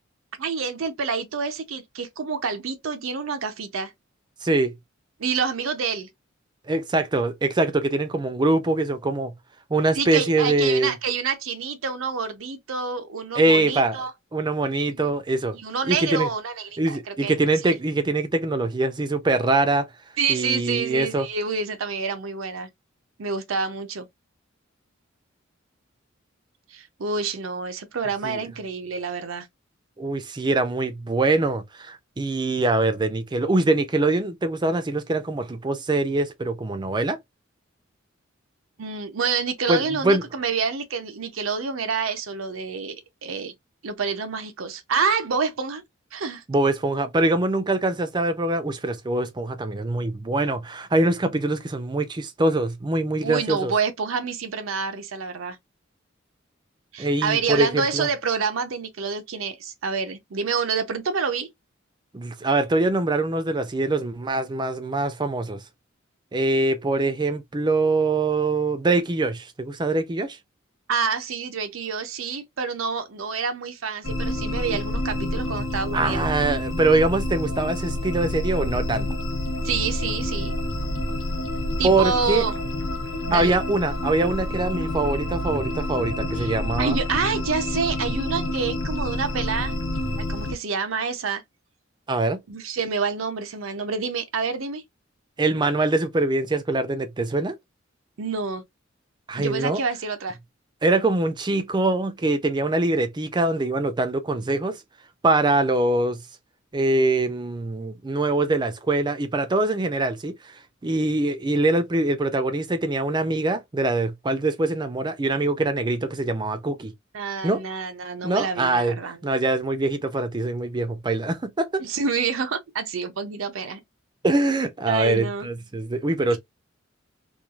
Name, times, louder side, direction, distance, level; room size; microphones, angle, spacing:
voice 1, 0.4-3.9 5.2-6.1 10.0-14.1 15.0-15.1 15.5-17.3 17.7-17.8 20.2-22.7 23.2-24.1 26.7-29.5 38.8-43.5 43.8-45.8 46.1-46.4 53.2-55.6 56.9-61.5 70.9-76.2 79.6-80.5 81.8-82.6 83.3-83.6 86.4-89.8 90.2-91.4 92.5-94.8 98.2-98.6 99.4-100.4 117.1-119.2 121.8-123.8 124.9-125.5 126.3-126.4, right 5 dB, 90° right, 0.6 m, -28 dB
voice 2, 4.4-4.7 6.7-9.3 9.7-10.9 13.4-14.0 14.3-15.6 15.9-16.3 16.8-19.9 20.3-21.3 28.2-28.4 30.0-37.2 39.7-40.2 46.5-53.7 57.0-58.1 62.1-65.6 66.3-70.4 75.9-79.1 81.8-82.4 83.3-87.0 92.1-92.4 95.4-97.6 99.3-99.8 100.8-104.8 105.2-106.2 106.7-110.5 110.8-116.9 117.4-117.6 118.2-119.0 119.2-121.8 124.2-126.4, right 2 dB, 20° right, 0.5 m, -23 dB
sound 1, 74.0-90.5, left 1 dB, 85° left, 0.9 m, -28 dB
3.1 x 2.3 x 2.3 m
head